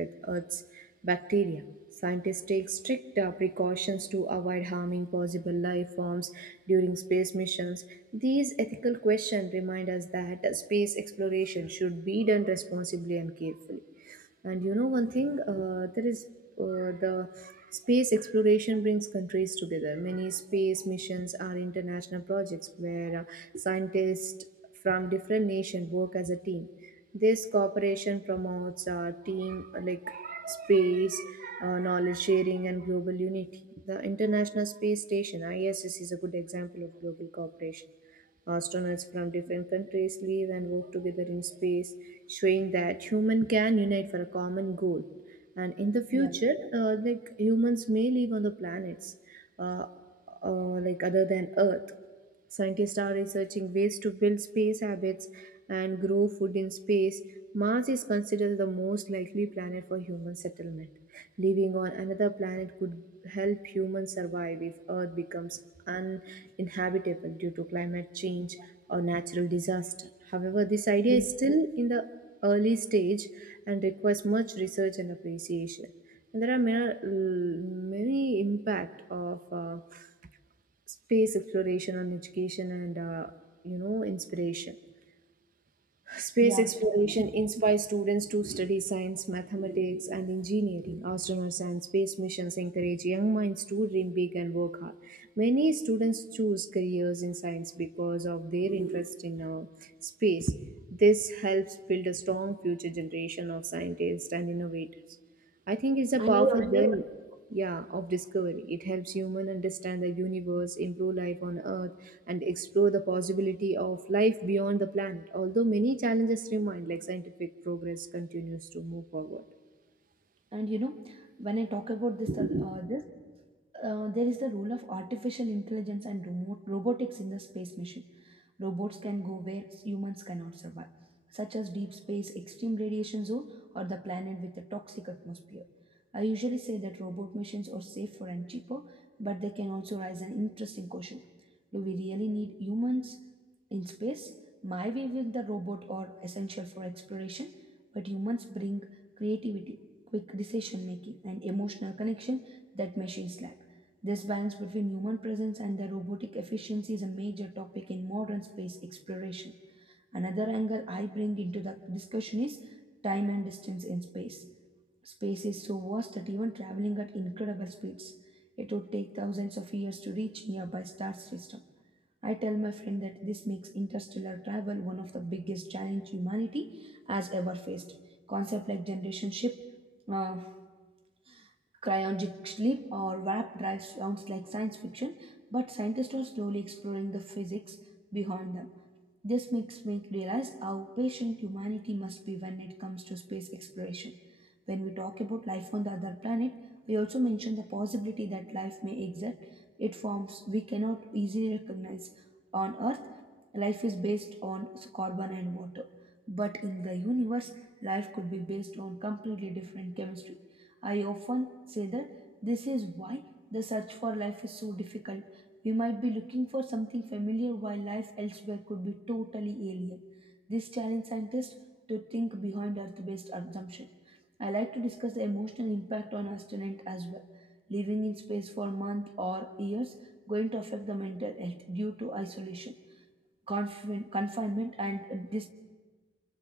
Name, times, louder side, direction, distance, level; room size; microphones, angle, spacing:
voice 1, 0.0-1.6 2.0-7.8 8.1-13.8 14.1-16.2 16.6-24.3 24.8-26.7 27.1-33.5 33.9-37.8 38.5-41.9 42.3-45.0 45.6-49.9 50.4-51.8 52.6-57.2 57.5-65.6 65.9-68.6 68.9-72.1 72.4-75.9 76.3-80.1 81.1-83.3 83.6-84.8 86.1-99.7 100.0-100.6 100.9-104.9 105.7-107.0 107.5-111.9 112.3-119.4 122.3-122.7, right 3 dB, 50° right, 0.7 m, -30 dB
voice 2, 106.2-106.9 120.5-123.0 123.7-128.0 128.6-130.9 131.3-135.6 136.1-138.9 139.2-141.2 141.7-143.2 143.7-144.3 144.6-147.5 147.9-149.8 150.1-153.5 154.0-159.5 160.1-162.6 163.0-164.4 165.0-168.1 168.6-171.6 172.2-177.8 178.3-179.6 180.1-180.5 181.3-181.5 181.8-187.8 188.1-188.7 189.2-194.1 194.7-196.6 196.9-199.4 199.8-202.1 202.5-203.1 203.5-205.9 206.3-210.4 210.8-212.1 212.4-213.2 213.5-215.3 215.6-220.0 220.5-221.5 221.9-223.9 224.4-227.3 227.7-229.9 230.3-232.8 233.5-235.5, right 1 dB, 30° right, 1.3 m, -34 dB
30.0 x 26.0 x 4.7 m
head